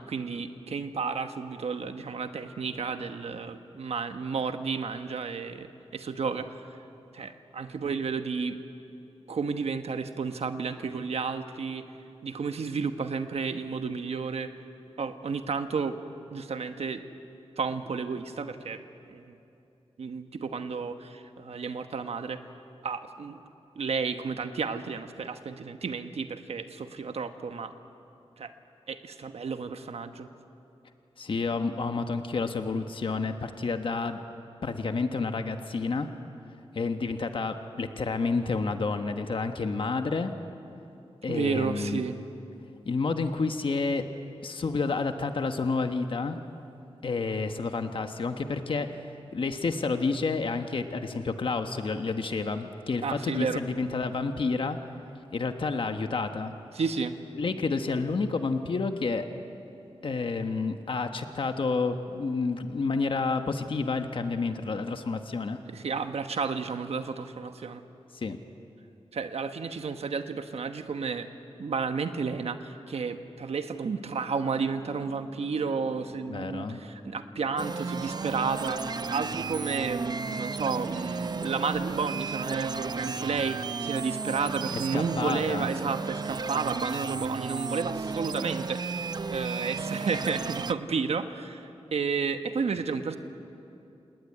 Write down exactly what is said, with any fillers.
quindi che impara subito il, diciamo, la tecnica del ma- mordi, mangia e, e soggioga. Cioè, anche poi a livello di come diventa responsabile anche con gli altri, di come si sviluppa sempre in modo migliore. O- ogni tanto giustamente fa un po' l'egoista perché mm, tipo quando uh, gli è morta la madre, ha, lei come tanti altri ha, spe- ha spento i sentimenti perché soffriva troppo, ma cioè, è strabello come personaggio. Sì, ho, ho amato anch'io la sua evoluzione, è partita da praticamente una ragazzina, è diventata letteralmente una donna, è diventata anche madre. Vero, sì. Il modo in cui si è subito adattata alla sua nuova vita è stato fantastico, anche perché lei stessa lo dice, e anche ad esempio Klaus glielo diceva, che il ah, fatto sì, di essere diventata vampira in realtà l'ha aiutata. Sì, sì. Lei credo sia l'unico vampiro che ehm, ha accettato in maniera positiva il cambiamento, la, la trasformazione. Sì, ha abbracciato, diciamo, la sua trasformazione. Sì. Cioè, alla fine ci sono stati altri personaggi come banalmente Lena, che per lei è stato un trauma diventare un vampiro, se, ha pianto, si è disperata. Altri come, non so, la madre di Bonnie, se non è anche lei si era disperata perché non voleva, esatto, è scappata, ha abbandonato Bonnie, non voleva assolutamente eh, essere un vampiro. E, e poi invece c'è un personaggio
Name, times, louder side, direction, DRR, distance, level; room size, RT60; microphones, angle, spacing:
voice 1, 0.0-5.7 5.9-6.8 7.1-8.6 9.3-11.9 12.2-14.5 15.0-16.0 16.3-17.0 17.6-19.3 20.0-22.4 22.8-23.4 23.8-27.7 28.4-28.5 28.9-30.3 41.3-42.2 53.0-53.6 56.7-57.1 65.7-67.8 69.1-71.3 71.6-93.2, right 5 dB, 75° right, 8 dB, 1.1 m, -32 dB
voice 2, 31.2-34.2 34.6-36.1 36.7-40.3 41.2-42.0 42.9-44.0 44.4-46.4 47.0-54.8 55.3-56.5 57.4-59.3 60.0-65.6 68.1-68.4 76.3-76.8 84.7-85.7, left 4 dB, 55° left, 7 dB, 1.2 m, -30 dB
sound 1, 73.8-83.8, left 1 dB, 35° left, 3.2 m, -50 dB
sound 2, 77.6-90.7, right 4 dB, 40° right, 0.6 m, -34 dB
28.0 x 19.0 x 9.9 m, 2.8 s
wide cardioid pair, 130°, 11 cm